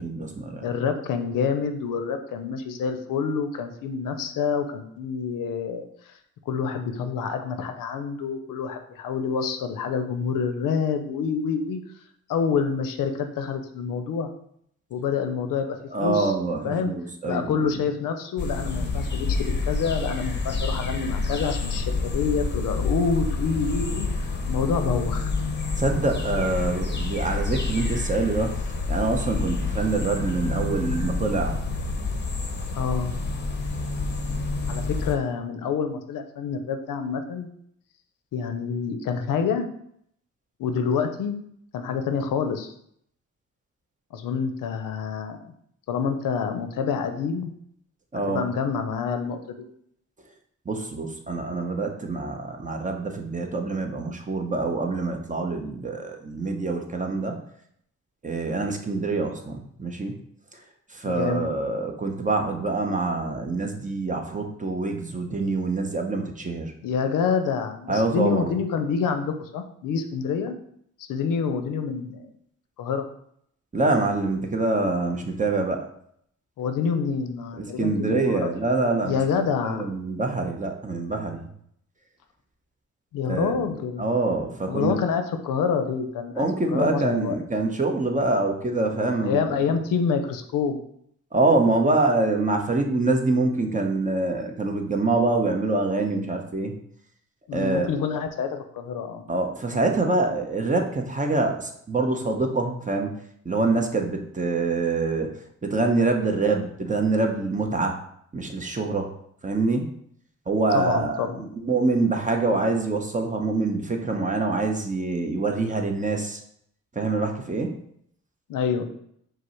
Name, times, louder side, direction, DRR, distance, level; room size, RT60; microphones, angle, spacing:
voice 1, 0.0-0.7 15.9-17.8 25.8-28.5 28.9-31.6 48.1-48.4 50.7-57.4 58.2-60.1 60.9-66.7 67.9-68.5 73.7-75.8 77.6-81.5 83.3-83.5 84.0-84.9 86.4-89.5 91.3-96.7 97.5-97.9 99.3-103.1 103.4-105.3 105.6-108.0 108.3-109.1 109.4-109.9 110.5-116.4 117.0-117.8, right 3 dB, 25° right, 3 dB, 0.7 m, -25 dB
voice 2, 0.6-5.9 6.5-11.8 12.3-14.3 14.9-16.3 16.6-16.9 17.2-24.1 24.5-25.3 32.8-33.1 34.7-37.5 38.3-39.7 40.6-41.3 41.7-42.7 44.1-45.5 45.9-47.5 48.3-49.6 61.1-61.5 66.8-70.6 71.1-72.3 72.8-73.1 76.6-78.5 79.0-79.9 83.1-84.1 84.7-87.3 89.2-90.8 97.5-99.2 110.7-111.5 118.5-118.8, left 6 dB, 85° left, 7 dB, 0.6 m, -27 dB
sound 1, 18.4-35.2, left 3 dB, 35° left, 0.7 m, -28 dB
5.0 x 2.0 x 4.3 m, 0.69 s
cardioid pair, 70°, 32 cm